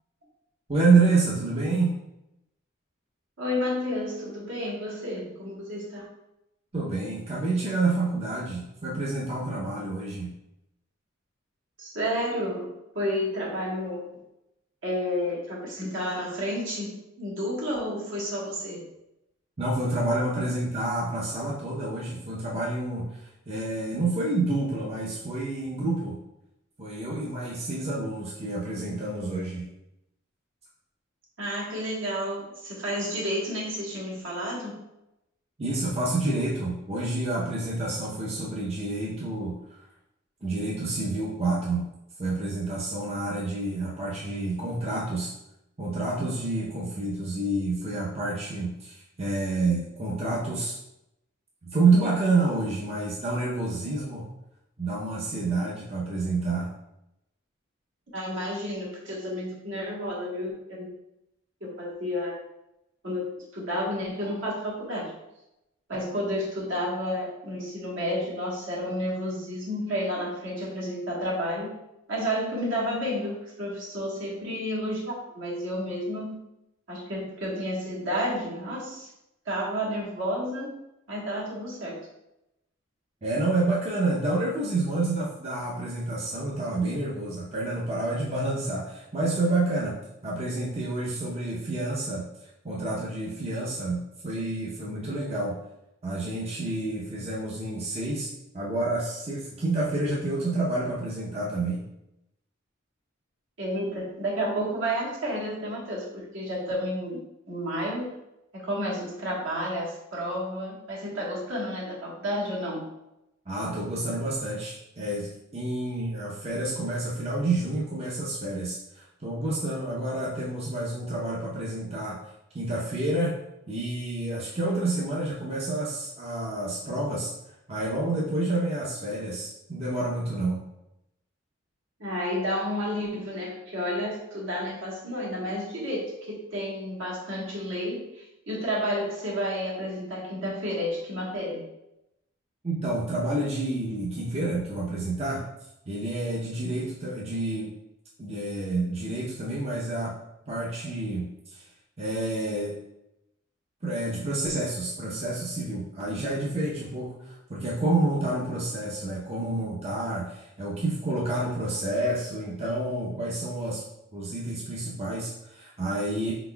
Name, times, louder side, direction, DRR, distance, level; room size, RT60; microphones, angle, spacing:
voice 1, 0.7-1.9 6.7-10.3 19.6-26.2 26.8-29.7 35.6-39.8 40.4-41.9 42.2-45.3 45.8-50.7 51.7-54.2 54.8-56.7 83.2-92.2 92.6-95.6 96.0-98.3 98.5-101.8 113.5-115.3 115.5-122.2 122.5-123.4 123.7-127.3 127.7-130.6 142.6-145.4 145.9-147.7 148.2-150.2 150.5-151.6 152.0-152.8 153.8-163.8 164.1-166.3, right 2 dB, 30° right, -5 dB, 0.6 m, -28 dB
voice 2, 3.4-6.1 11.8-12.7 12.9-14.1 14.8-18.8 31.4-34.8 58.1-60.9 61.6-62.4 63.0-65.1 65.9-71.8 72.1-76.4 76.9-79.1 79.4-80.8 81.1-82.0 103.6-107.2 107.5-108.1 108.5-112.9 132.0-141.6, equal, 70° right, -4 dB, 1.3 m, -31 dB
5.0 x 4.0 x 2.2 m, 0.86 s
head